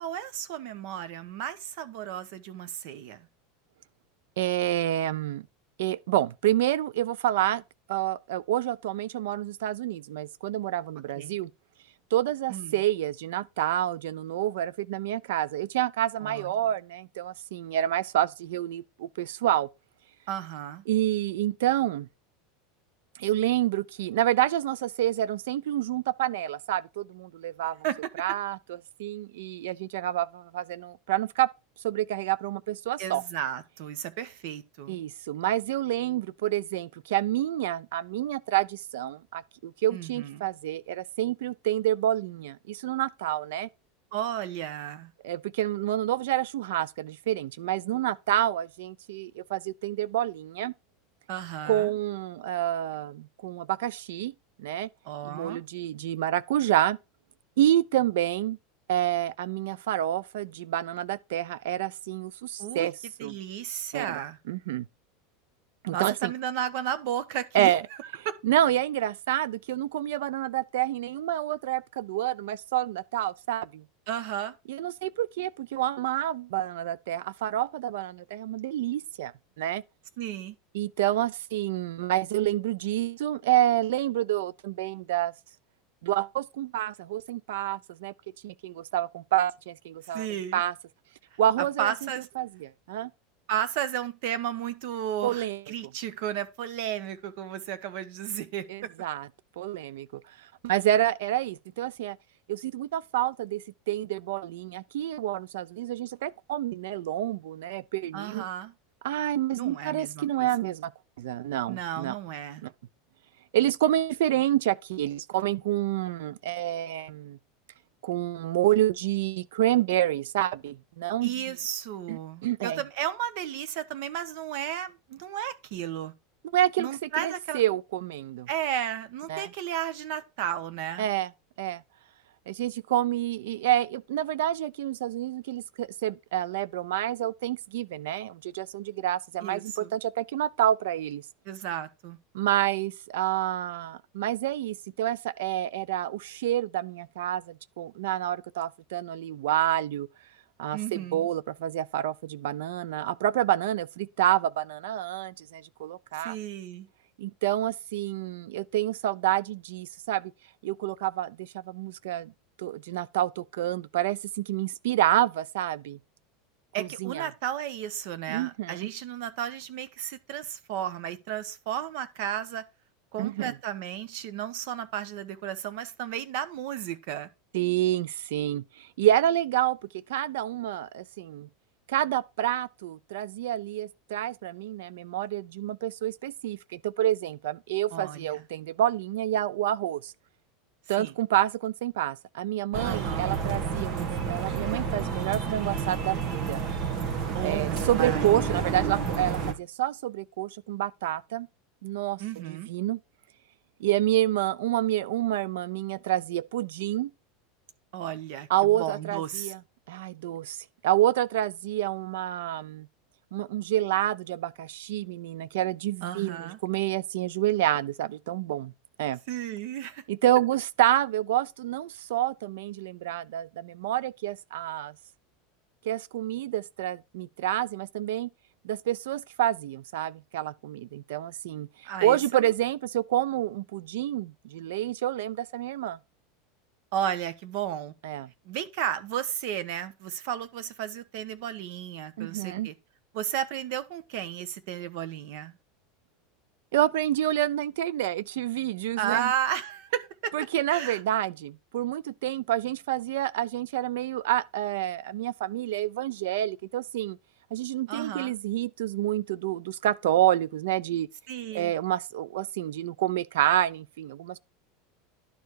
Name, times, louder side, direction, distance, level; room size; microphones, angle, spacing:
voice 1, 0.0-3.3 11.1-11.4 12.5-12.8 16.2-16.5 20.3-20.8 27.8-28.0 33.0-35.0 39.9-40.5 44.1-45.1 51.3-51.9 55.0-55.6 62.6-62.9 63.2-64.4 65.9-67.7 68.0-68.4 74.1-74.5 80.2-80.5 90.0-90.6 91.6-92.3 93.5-98.9 108.1-108.7 109.6-110.3 111.7-112.7 121.2-126.1 126.8-127.6 128.5-131.1 139.4-139.9 141.4-142.2 150.7-151.3 156.2-156.9 166.7-172.7 173.1-177.3 187.9-188.4 191.0-191.1 192.8-193.3 197.3-198.3 202.2-202.7 207.9-209.5 216.0-216.6 219.3-220.0 231.8-232.5 236.9-237.9 238.4-242.7 243.1-245.5 249.0-251.0 257.9-258.3 261.3-261.7, right 11 dB, 65° right, 1.1 m, -33 dB
voice 2, 4.4-5.5 5.8-7.6 7.9-11.5 12.1-19.7 20.9-22.1 23.2-27.8 28.2-31.5 31.8-33.2 34.9-43.7 45.2-50.7 51.7-54.9 55.2-57.0 57.6-58.6 58.9-63.3 63.9-64.2 64.5-64.9 65.8-66.3 67.5-67.8 68.4-73.8 74.7-79.8 80.7-85.3 86.0-88.1 88.4-90.3 90.5-90.7 91.4-91.9 92.4-93.1 95.2-95.6 98.7-99.3 99.6-100.2 100.6-102.2 102.5-108.4 109.0-110.9 111.2-112.1 112.6-112.7 113.5-117.4 118.0-121.3 122.1-122.8 126.5-128.5 129.3-129.5 131.0-131.3 131.6-131.8 132.5-141.2 142.3-150.1 150.6-156.4 157.2-160.3 160.6-162.3 162.6-166.0 166.8-167.3 168.3-168.9 173.2-173.5 177.5-181.5 181.9-190.1 190.9-196.6 197.4-201.5 201.8-202.2 202.5-203.0 203.8-207.1 208.5-209.6 209.9-212.9 213.3-218.7 219.0-219.2 220.1-224.9 225.8-228.3 228.6-231.7 232.0-236.0 238.0-238.3 242.2-242.7 246.7-249.3 250.3-257.2 257.5-261.1 261.5-264.4, right 13 dB, 85° right, 0.5 m, -28 dB
sound 1, 192.7-199.5, right 6 dB, 45° right, 1.8 m, -30 dB
11.5 x 4.7 x 4.7 m
supercardioid pair, 145°, 0 cm